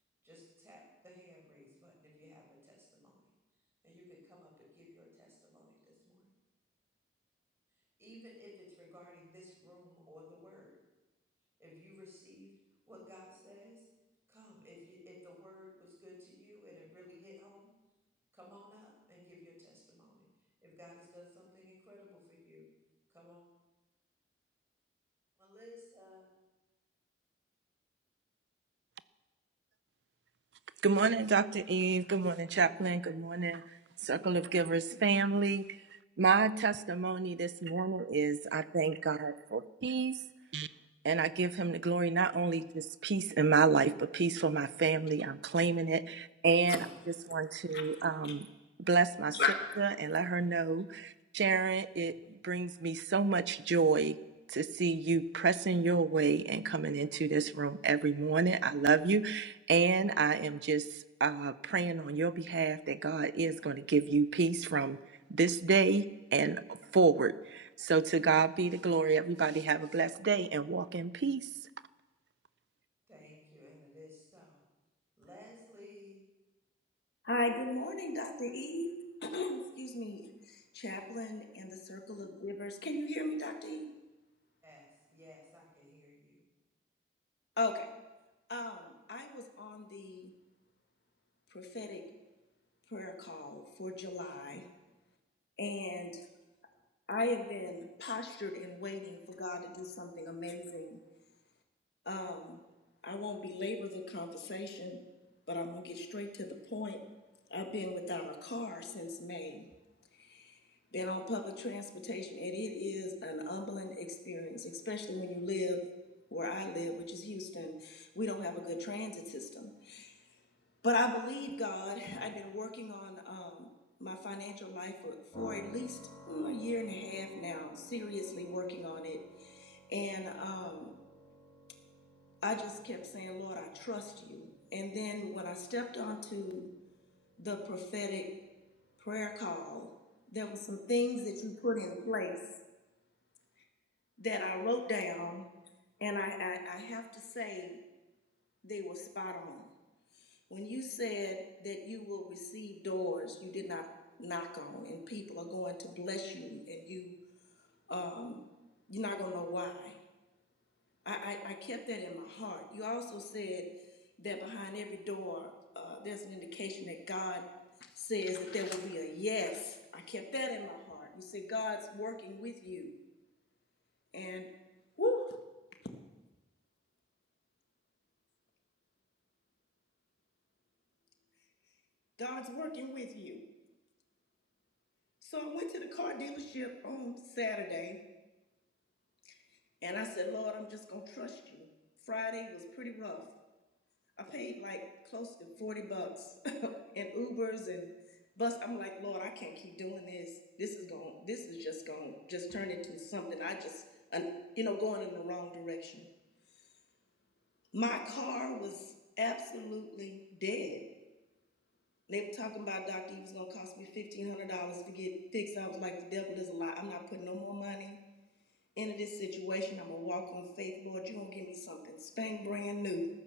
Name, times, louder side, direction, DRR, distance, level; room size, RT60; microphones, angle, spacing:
voice 1, 0.2-3.3 3.8-6.3 7.7-10.8 11.6-12.5 12.9-13.9 14.3-17.7 18.3-20.3 20.6-22.7 23.1-23.4 25.4-26.3 73.0-74.6 75.2-76.2 84.6-86.4, left 1 dB, 15° right, -2 dB, 5.3 m, -57 dB
voice 2, 30.8-33.6 34.0-35.7 36.2-40.2 40.5-40.7 41.0-46.8 47.3-48.5 48.8-49.4 49.8-54.2 54.5-65.0 65.3-66.1 66.3-71.5, right 4 dB, 80° right, 16 dB, 0.6 m, -29 dB
voice 3, 77.3-78.9 79.2-80.2 80.5-83.9 87.6-87.9 88.5-90.3 91.5-92.0 92.9-94.6 95.6-96.2 97.1-101.0 102.0-102.6 103.0-105.0 105.5-107.0 107.5-109.7 110.2-110.6 110.9-115.9 116.3-120.1 120.8-123.7 124.0-126.0 126.3-130.9 132.4-136.7 137.4-138.3 139.0-139.9 140.3-142.3 144.2-145.4 146.0-147.8 148.6-149.7 150.5-153.8 154.2-157.2 157.9-158.5 158.9-160.0 161.0-163.6 164.2-167.4 168.0-172.9 174.1-174.5 175.0-175.2 182.2-183.4 185.2-188.0 189.8-191.7 192.1-193.2 194.2-194.8 195.1-197.9 198.4-200.3 200.6-203.8 204.1-204.3 204.6-206.1 207.7-208.8 209.2-210.8 212.1-218.0 218.8-223.1, left 2 dB, 65° left, 4 dB, 1.8 m, -38 dB
sound 1, 125.3-139.2, right 2 dB, 25° left, 7.6 m, -56 dB
14.5 x 14.0 x 6.9 m, 1.1 s
head